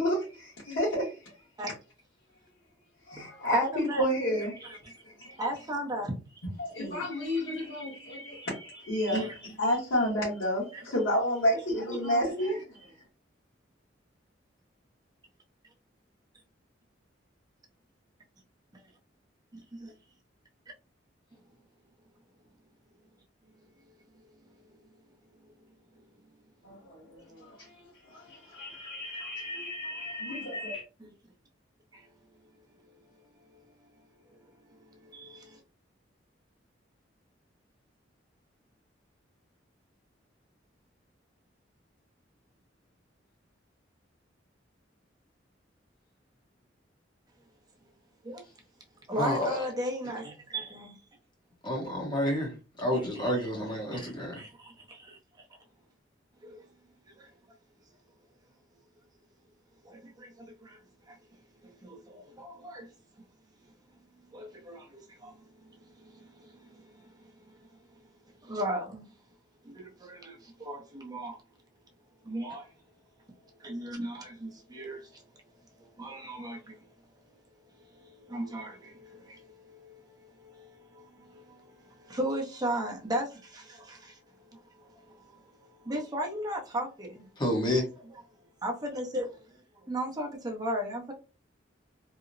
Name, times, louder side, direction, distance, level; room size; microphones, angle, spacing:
voice 1, 0.0-1.3 3.1-5.3 6.6-12.9 26.6-30.8, equal, 80° left, 1.0 m, -31 dB
voice 2, 3.5-4.1 4.6-4.8 5.4-6.4 9.1-9.3 10.7-10.8 19.5-19.9 24.1-24.2 24.8-25.0 25.4-25.5 25.9-26.0 31.9-32.1 33.5-33.6 34.3-34.4 34.7-35.6 48.2-48.4 49.1-51.0 53.1-53.3 53.9-55.2 56.4-56.6 57.1-57.3 59.8-61.2 61.6-62.9 64.3-67.8 68.4-69.0 69.6-71.4 72.2-72.7 73.4-75.2 75.8-76.8 77.7-84.2 84.5-87.3 88.6-89.4 89.9-91.1, right 1 dB, 20° right, 0.6 m, -37 dB
voice 3, 49.2-49.6 51.6-54.4 87.4-87.9, equal, 25° left, 0.8 m, -29 dB
2.8 x 2.0 x 2.5 m
head